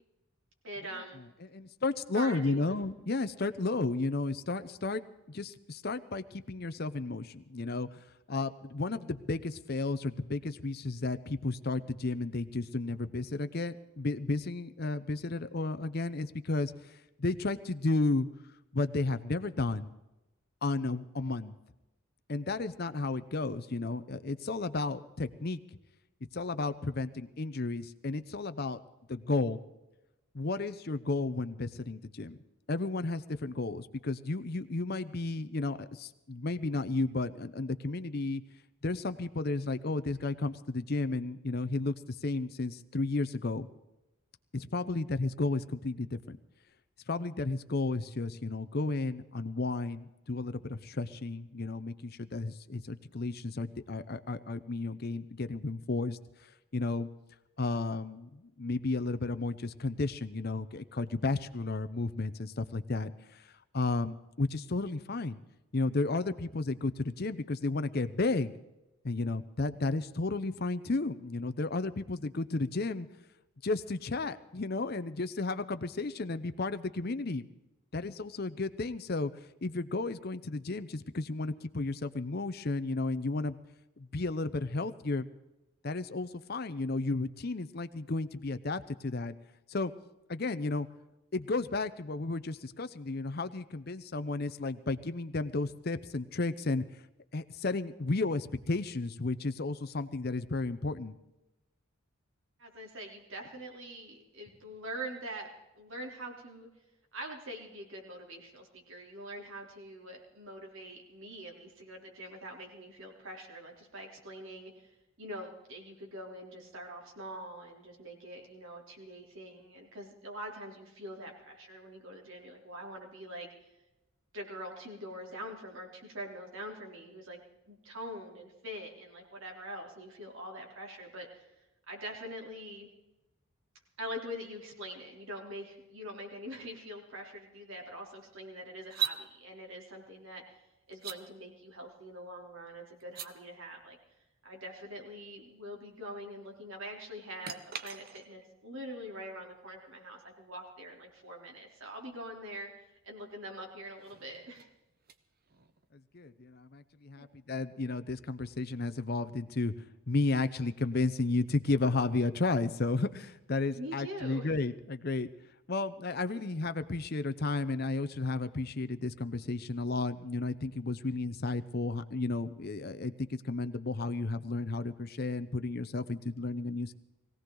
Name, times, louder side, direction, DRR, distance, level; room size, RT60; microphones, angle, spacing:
voice 1, 0.6-1.2 2.1-2.8 102.6-105.5 105.7-106.7 107.1-123.5 124.3-127.4 127.7-131.5 131.9-132.9 134.0-140.6 140.9-144.0 144.4-152.7 153.0-154.7 157.2-157.3 163.7-164.5 166.4-166.5, equal, 70° right, 1 dB, 3.4 m, -44 dB
voice 2, 1.5-18.3 18.7-19.9 20.6-21.5 22.3-25.6 26.3-28.8 29.1-29.6 30.3-32.4 32.7-38.4 38.8-43.7 44.5-46.4 47.1-57.1 57.6-63.5 63.7-65.4 65.7-68.5 69.0-73.1 73.6-77.4 77.9-83.6 84.0-85.3 85.8-89.3 89.7-89.9 90.3-90.9 91.3-96.8 97.3-101.2 155.9-159.7 160.1-165.3 165.7-177.0, left 3 dB, 45° left, 12 dB, 0.7 m, -33 dB
sound 1, 138.8-139.2 140.9-141.2 143.0-143.3 147.4-148.5 151.6-151.7 153.7-155.9, right 9 dB, 45° right, 0.9 m, -39 dB
21.0 x 16.5 x 3.9 m, 0.96 s
head